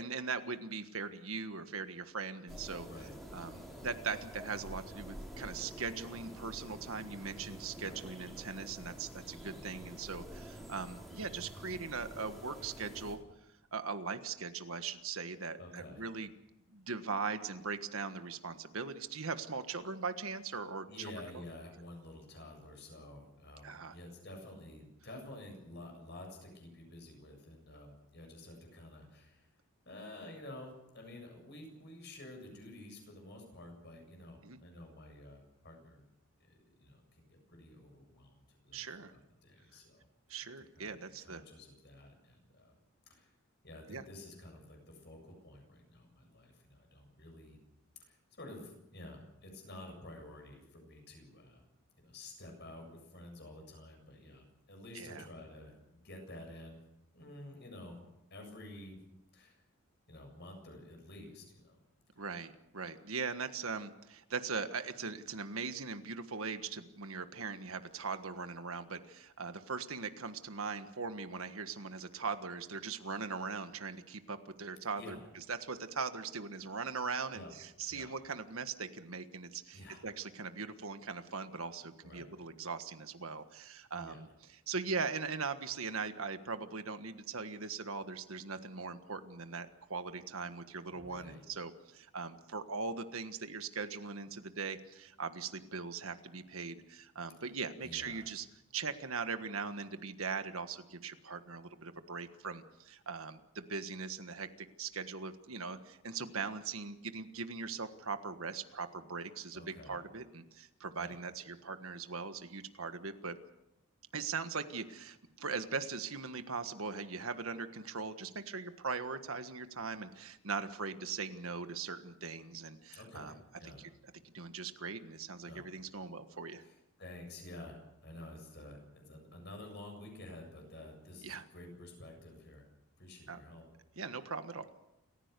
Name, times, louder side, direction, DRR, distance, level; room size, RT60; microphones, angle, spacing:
voice 1, 0.0-2.9 3.3-13.2 13.7-16.3 16.7-20.9 23.6-24.0 34.4-34.6 38.7-39.1 40.3-41.4 43.9-44.0 54.9-55.3 62.2-98.4 98.7-113.4 114.1-123.3 123.6-123.9 124.2-126.6 131.2-131.4 133.3-133.4 134.0-134.7, right 4 dB, 80° right, 9 dB, 1.5 m, -40 dB
sound 1, 2.5-13.2, equal, ahead, 4.1 m, -49 dB
voice 2, 2.8-3.2 7.7-8.0 15.6-16.0 20.9-29.5 29.8-36.0 36.4-40.1 40.7-42.8 43.1-43.3 43.6-47.6 48.0-51.6 52.0-56.8 57.1-58.0 58.3-59.0 59.3-59.6 60.1-61.8 75.0-75.3 77.3-77.5 77.9-78.1 79.7-80.0 82.0-82.3 83.9-84.2 90.9-91.4 97.8-98.3 109.5-110.0 111.0-111.2 122.9-123.8 125.5-125.7 126.6-132.7 133.0-133.6, left 1 dB, 50° left, 3 dB, 7.7 m, -51 dB
29.0 x 15.0 x 6.9 m, 0.87 s
head